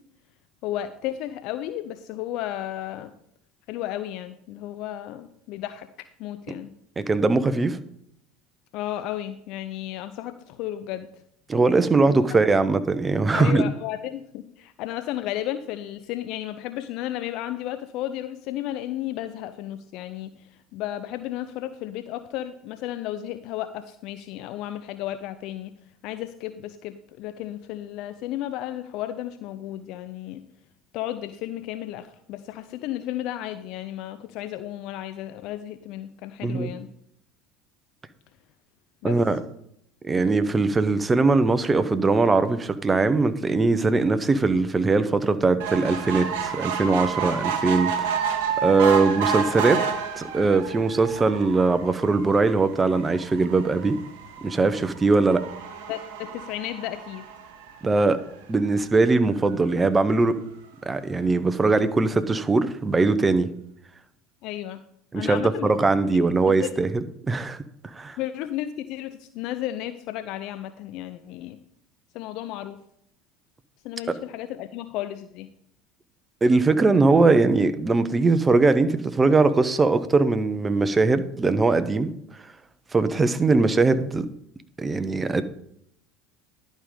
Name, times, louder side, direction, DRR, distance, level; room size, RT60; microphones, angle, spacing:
voice 1, 0.6-3.1 3.7-6.7 8.7-11.2 12.0-12.2 13.3-25.7 26.0-30.4 30.9-36.9 39.0-39.2 55.9-57.3 64.4-64.8 65.1-65.7 66.5-66.7 68.2-71.6 72.1-72.8 73.8-75.5, left 13 dB, 55° left, 10 dB, 0.5 m, -33 dB
voice 2, 7.0-7.8 11.5-13.7 36.4-36.7 39.0-39.4 40.0-48.3 48.6-49.8 50.1-54.0 54.4-55.4 57.8-58.2 58.5-60.4 60.9-63.5 65.1-67.6 68.0-68.2 76.4-82.1 82.9-84.3 84.8-85.4, right 3 dB, 20° right, 11 dB, 0.8 m, -21 dB
sound 1, 45.6-58.2 58.8-58.9 59.2-59.3 59.5-59.6, right 6 dB, 65° right, 1.1 m, -30 dB
11.0 x 5.2 x 5.4 m, 0.72 s
figure-of-eight pair, 70°, 0 cm